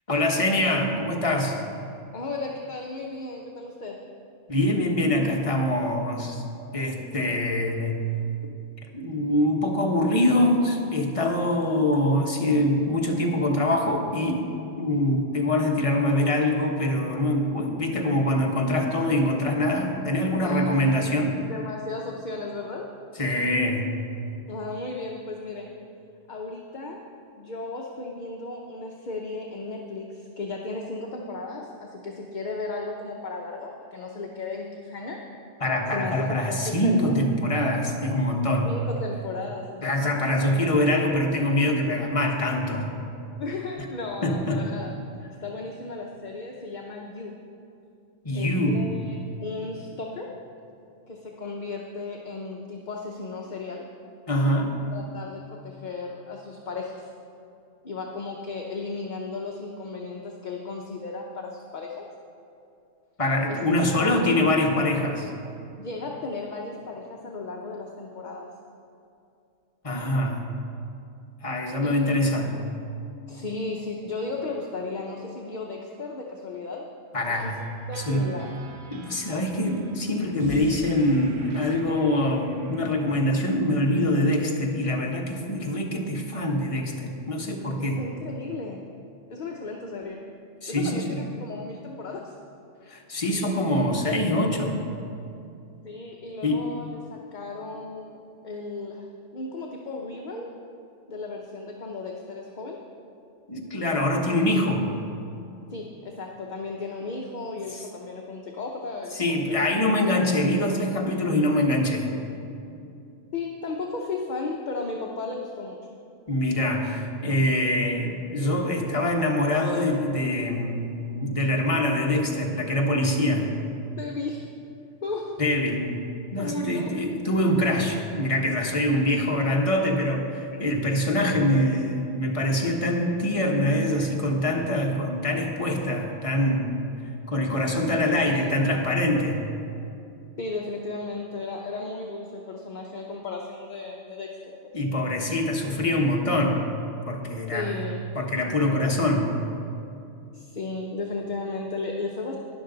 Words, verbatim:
Hola, Senia, ¿cómo estás? Hola, ¿qué tal? Muy bien, ¿qué tal usted? Bien, bien, bien, acá estamos. Este, un poco aburridos, he estado así mucho tiempo con trabajo y mm, tengo ganas de tirarme a ver algo, pero no, encu- ¿viste como cuando encontrás todo y encontrás nada? ¿Tenés alguna Ah, recomendación? demasiadas opciones, ¿verdad? Sí. Ah, muy bien, pues mire, ahorita yo estoy viendo una serie en Netflix que ya tiene cinco temporadas, así que si quiere ver algo como para largo, que no se le quede en cliffhanger, Para, se me para, hace para, para perfecto esta cinco serie. temporadas, es un montón. Cinco temporadas. O sea, para eso quiero ver algo, pero tengo miedo que me haga mal tanto. No, no, para nada. Está buenísima la serie, se llama You. Es You. de un stalker que se convierte en tipo asesino serial Ajá. para tratar de proteger a sus parejas. Y va como que eliminando los inconvenientes que él considera para sus parejas. ¿Para Está una sola o tiene varias parejas? Llega a tener varias parejas a lo largo de las temporadas. Ajá. Ah, esa me va a Y interesar. sí, sí, yo digo que le gustaría. No sé si vio Dexter de casualidad. Es un Para. poquito Soy, similar. ¿sabés qué? Siempre que me dicen algo, una recomendación, me olvido de Dexter. Y la verdad que fui requete fan de Dexter. No sé por Está qué. increíble. Es una excelente serie. Esa Sí, sí, también tiene sí. como mil temporadas. Sí, son como seis, ocho. Sí, y Y luego le sacaron el, un como tipo rerun de la versión de cuando Dexter es joven. claro, ahora tiene un hijo. Sí, exacto, también tiene un hijo y el hijo también es un psicópata y todo un Sí, ahí no me desmadre. enganché. Vi los tres capítulos y no me enganché. Sí, tampoco fui fan, pero a mi papá le gustó mucho. Mira, eh, yo estaba enamorado de, de- de la hermana de Dexter, la que era policía, Debbie, ¡oh! Debbie. No, Se te- murió. te- tuve un crush. Mira que ya soy un viejo grandote, pero el personaje me, me parecía tan tierna, ella así con tanta, con- tan expuesta, tan, con el corazón tan al aire, tan transparente. Sí, definitivamente, era, era muy dulce el personaje a comparación de, de Dexter, pues. Y pobrecita, sufría un montón, porque era, Sí, porque era puro corazón. sí, definitivamente, le, le fue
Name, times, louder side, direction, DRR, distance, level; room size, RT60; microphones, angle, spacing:
voice 1, 0.1-1.6 4.5-6.4 6.7-8.0 8.9-14.5 14.8-21.4 23.2-23.9 35.6-38.7 39.8-42.9 44.2-44.6 48.2-48.8 54.3-54.8 63.2-65.3 69.8-70.4 71.4-72.7 77.1-77.6 77.9-78.3 78.9-88.0 90.6-91.3 92.9-94.8 96.4-96.6 103.5-104.9 109.1-112.1 116.3-123.5 125.4-126.0 126.3-136.8 137.3-139.4 144.7-146.6 147.1-147.8 148.1-149.3, left 1 dB, 30° left, 0 dB, 1.2 m, -24 dB
voice 2, 2.1-4.0 20.4-21.0 21.5-22.8 24.5-25.7 26.3-27.0 27.4-35.2 35.9-37.2 38.7-40.6 43.4-44.9 45.4-47.3 48.3-50.3 51.1-53.8 54.9-57.1 57.8-62.1 63.5-63.6 63.9-64.1 65.8-68.5 71.8-72.0 73.3-76.8 77.4-77.5 77.9-78.5 87.8-88.8 89.3-90.2 90.7-92.3 95.8-98.1 98.4-99.1 99.3-100.5 101.1-102.8 105.7-109.4 113.3-115.8 124.0-124.5 125.0-125.4 126.4-126.9 137.7-137.8 138.2-138.4 140.4-144.7 147.5-148.0 150.3-152.4, left 3 dB, 45° left, 0 dB, 0.8 m, -35 dB
sound 1, 77.4-83.6, right 3 dB, 60° right, 1.1 m, -46 dB
12.5 x 10.5 x 3.9 m, 2.6 s
omnidirectional pair, 1.3 m